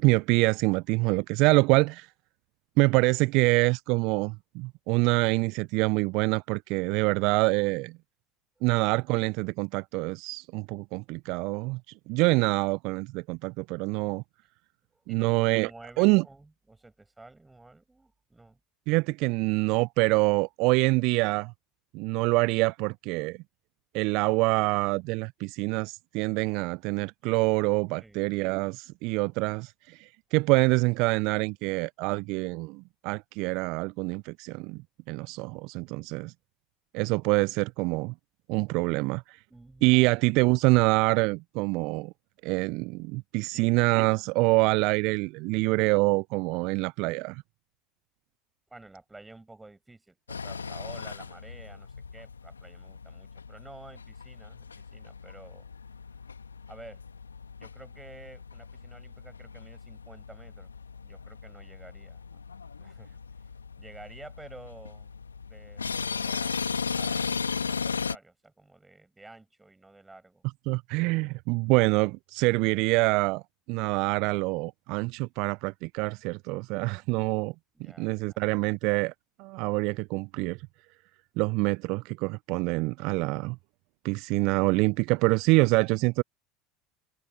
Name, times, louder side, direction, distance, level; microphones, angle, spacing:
voice 1, 0.0-2.1 2.8-7.9 8.6-11.8 12.1-14.2 15.1-15.7 16.0-16.2 18.9-21.5 21.9-23.4 23.9-34.8 35.1-36.3 36.9-38.1 38.5-39.4 39.8-42.1 42.4-47.4 70.7-73.4 73.7-77.5 77.8-79.1 79.4-80.6 81.4-83.6 84.0-86.2, right 26 dB, 60° right, 0.4 m, -25 dB
voice 2, 14.9-18.6 28.0-28.3 39.5-39.9 43.5-43.7 48.7-55.7 56.7-57.0 57.6-60.7 61.0-62.4 62.8-63.2 63.8-65.1 65.5-66.7 67.0-67.3 67.7-70.4 77.7-78.4, right 2 dB, 10° right, 7.3 m, -51 dB
sound 1, 50.3-68.2, left 5 dB, 90° left, 1.5 m, -37 dB
figure-of-eight pair, 70°, 0 cm